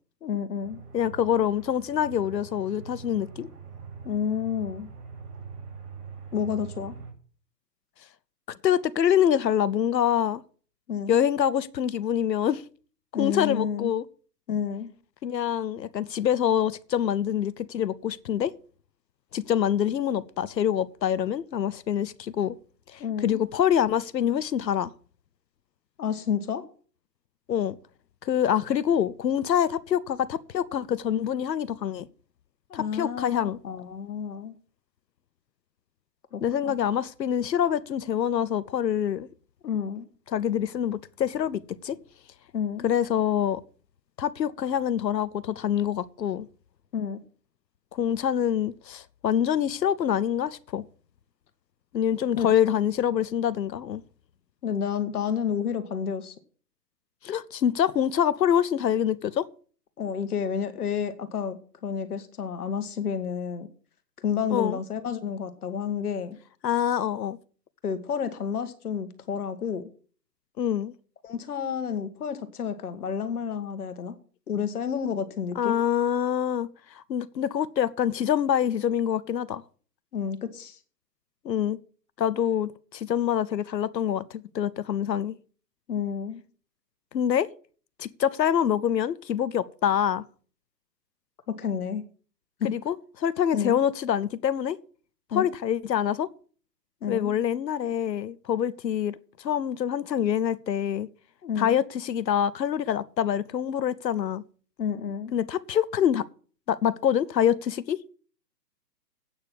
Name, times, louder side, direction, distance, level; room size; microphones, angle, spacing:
voice 1, 0.2-0.8 4.0-4.9 6.3-6.9 10.9-11.2 13.1-13.9 14.5-14.9 23.0-23.4 26.0-26.6 32.7-34.5 36.3-36.8 39.6-40.1 42.5-42.9 46.9-47.2 52.4-52.5 54.6-56.3 60.0-61.6 61.8-63.7 64.2-66.4 67.8-69.8 71.2-74.1 74.5-75.7 80.1-80.8 85.9-86.4 91.5-92.0 92.6-92.7 93.5-93.8 95.3-95.5 97.0-97.4 101.4-101.8 104.8-105.3, left 7 dB, 65° left, 1.7 m, -30 dB
Aircraft, 0.6-7.1, right 5 dB, 65° right, 3.2 m, -43 dB
voice 2, 0.9-3.5 8.5-10.4 11.1-12.6 13.2-14.0 15.2-18.5 19.3-22.5 22.9-24.9 27.5-27.8 28.2-32.1 32.7-33.6 36.4-39.3 40.3-42.0 42.8-43.6 44.2-46.5 47.9-50.8 51.9-54.0 57.2-59.5 64.5-64.8 66.6-67.4 70.6-70.9 75.6-76.7 76.9-79.6 81.4-81.8 82.2-85.4 87.1-87.5 88.0-90.2 92.6-94.8 95.3-96.3 97.1-101.1 101.6-104.4 105.3-106.2 106.7-108.0, left 9 dB, 85° left, 0.8 m, -25 dB
8.8 x 6.8 x 7.8 m
hypercardioid pair, 140°, 49 cm